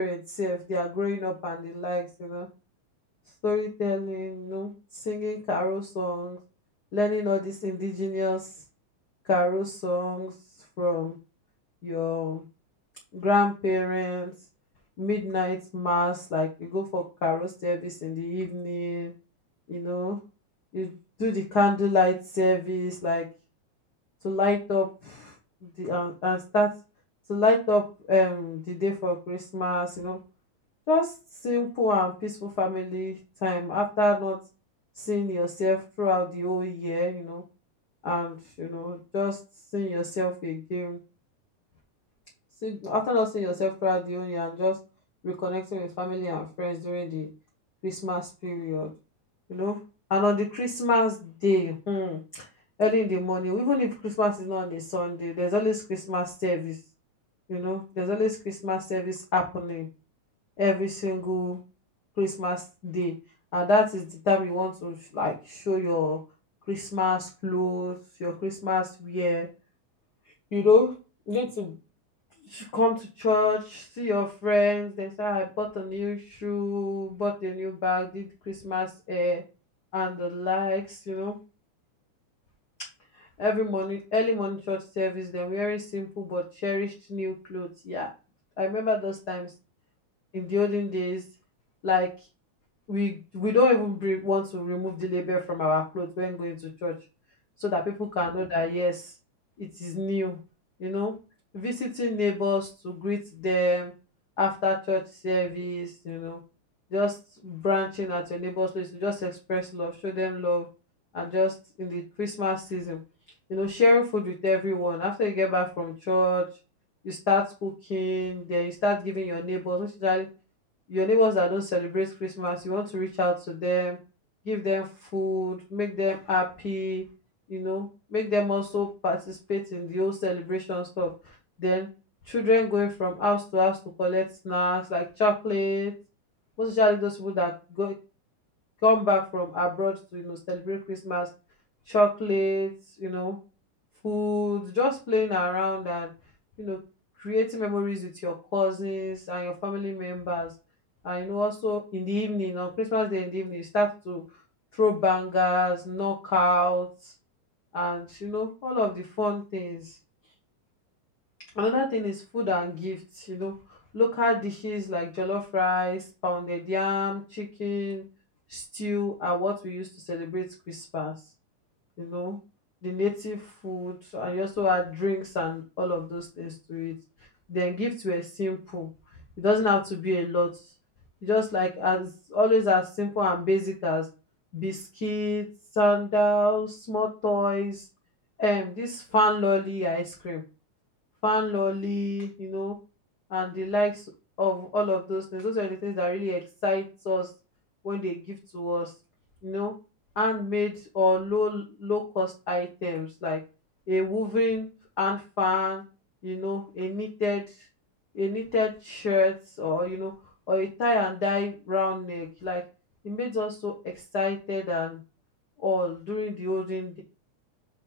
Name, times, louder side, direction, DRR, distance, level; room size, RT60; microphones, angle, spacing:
voice 1, 0.0-2.5 3.4-6.4 6.9-8.5 9.3-10.3 10.8-11.2 11.8-12.4 13.1-14.3 15.0-19.1 19.7-20.2 20.7-23.2 24.2-25.3 25.6-26.7 27.3-30.2 30.9-31.1 31.4-34.4 35.0-37.4 38.0-39.4 39.7-41.0 42.6-44.8 45.2-47.3 47.8-48.9 49.5-49.8 50.1-52.5 52.8-56.8 57.5-59.9 60.6-61.6 62.2-63.1 63.5-66.2 66.7-69.5 70.5-70.9 71.3-71.7 72.5-79.4 79.9-81.4 83.4-88.1 88.6-89.5 90.3-91.2 91.8-92.1 92.9-96.9 97.6-99.1 99.6-100.4 100.8-101.1 101.5-103.9 104.4-106.4 106.9-107.2 107.4-110.7 111.1-113.0 113.5-116.5 117.0-120.3 120.9-124.0 124.4-127.0 127.5-131.1 131.6-131.9 132.3-135.9 136.6-137.9 138.8-141.3 141.9-142.7 143.0-143.4 144.0-146.1 146.6-146.8 147.2-150.5 151.0-154.2 154.7-157.1 157.7-160.0 161.6-163.5 163.9-168.0 168.5-171.1 172.0-172.4 172.8-176.9 177.5-178.9 179.4-180.6 181.2-184.1 184.5-185.5 185.7-187.8 188.4-190.4 191.2-192.7 193.3-194.1 194.4-197.3 197.8-198.9 199.4-199.7 200.2-203.4 203.9-204.7 205.0-205.8 206.2-207.4 208.1-210.1 210.5-212.6 213.0-213.7 214.1-215.0 215.6-217.0, left 2 dB, 80° left, 1 dB, 0.9 m, -27 dB
7.2 x 3.5 x 4.4 m, 0.31 s
omnidirectional pair, 3.5 m